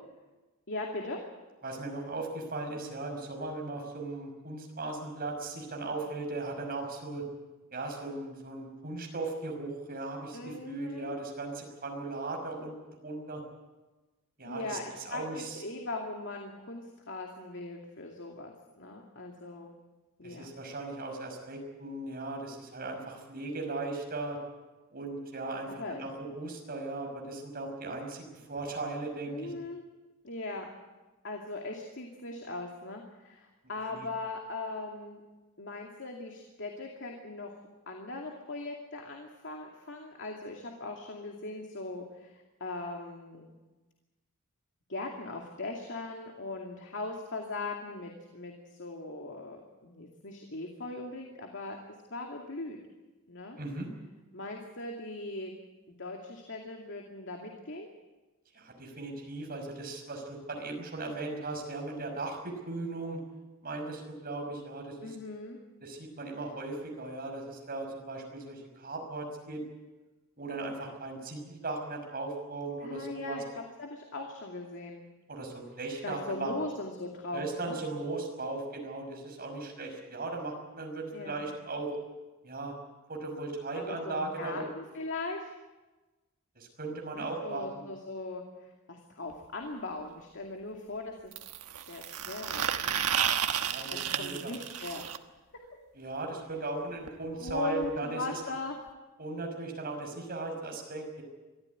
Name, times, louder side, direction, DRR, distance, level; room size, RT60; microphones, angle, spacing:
voice 1, 0.7-1.2 10.3-11.2 14.4-19.8 20.2-20.5 25.6-26.0 29.3-29.8 30.2-30.7 31.2-35.2 35.6-37.6 37.9-43.5 44.9-51.8 52.1-52.8 53.3-53.6 54.3-55.5 56.0-57.9 65.0-65.6 72.8-75.0 76.0-77.8 81.1-81.4 83.8-85.5 87.1-91.3 91.9-93.0 93.9-95.1 97.4-98.8, left 2 dB, 55° left, 1 dB, 2.4 m, -39 dB
voice 2, 1.6-7.2 7.7-12.7 13.0-13.4 14.4-14.8 15.0-15.6 20.2-24.4 24.9-29.5 33.9-34.1 53.6-53.9 58.5-63.2 63.6-65.2 65.8-69.6 70.4-73.4 75.3-76.5 77.3-81.9 82.4-82.7 83.1-84.7 86.6-87.7 93.6-94.5 95.9-98.4 99.2-101.2, right 2 dB, 40° right, 2 dB, 5.8 m, -37 dB
sound 1, 89.3-89.4 91.3-95.2 97.1-97.2 97.5-97.6 97.8-98.0 98.9-99.0, right 9 dB, 90° right, 1.3 m, -32 dB
23.5 x 15.0 x 9.5 m, 1.2 s
head